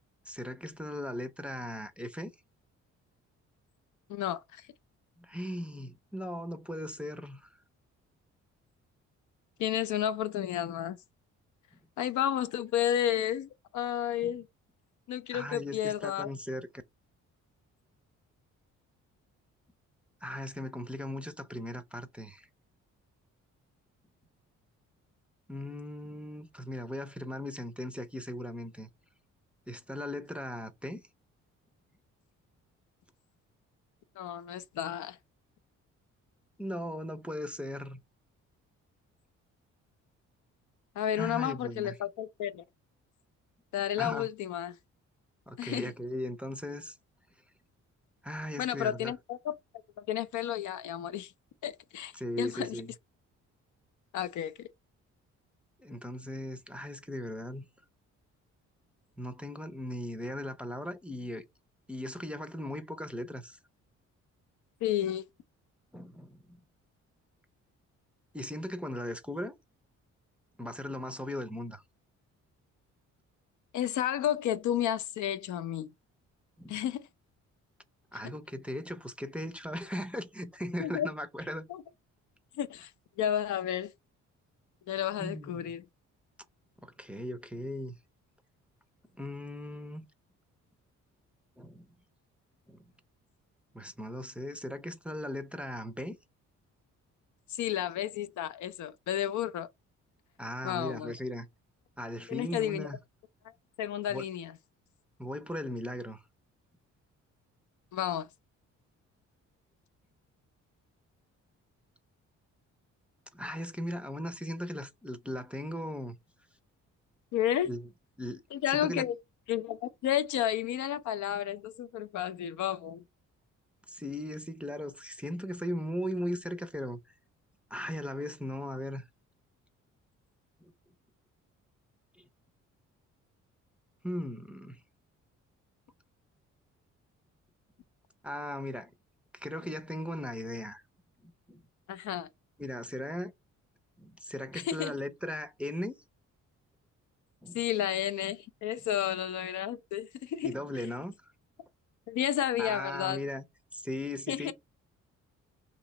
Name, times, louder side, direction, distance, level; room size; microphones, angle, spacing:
voice 1, 0.3-2.3 5.2-7.6 14.2-14.3 15.3-16.7 20.2-22.5 25.5-28.9 29.7-31.0 36.6-38.0 41.2-42.0 44.0-44.3 45.5-47.0 48.2-49.1 52.1-52.9 55.8-57.7 59.2-61.4 61.9-63.6 65.9-66.6 68.3-69.6 70.6-71.8 76.6-76.8 78.1-81.7 85.2-85.6 86.8-87.9 89.2-90.0 91.6-91.9 92.7-92.9 93.7-96.2 100.4-101.5 102.0-103.0 104.1-104.3 105.2-106.2 113.3-116.2 117.6-117.9 118.2-118.4 118.7-119.1 123.9-127.0 127.7-129.1 130.6-130.7 134.0-134.8 138.2-138.9 139.3-140.8 141.2-141.6 142.6-143.3 144.0-146.0 147.4-147.6 150.4-151.1 152.6-153.4 153.7-154.5, left 1 dB, 5° right, 0.5 m, -38 dB
voice 2, 4.1-4.6 9.6-11.0 12.0-14.5 15.1-16.3 34.2-35.2 41.0-42.6 43.7-44.8 45.6-45.9 48.6-49.6 50.0-51.3 51.6-52.1 52.4-52.8 54.1-54.7 64.8-65.3 73.7-75.9 76.7-77.1 80.8-81.1 81.7-81.8 82.6-82.9 83.2-83.9 84.9-85.8 97.5-99.7 100.6-101.1 102.3-102.9 103.8-104.6 107.9-108.3 117.3-117.7 118.5-119.1 119.5-123.0 141.9-142.3 144.5-144.9 147.5-150.5 152.1-153.2 154.3-154.5, left 11 dB, 75° left, 0.5 m, -32 dB
3.0 x 2.9 x 4.1 m
cardioid pair, 90°, 30 cm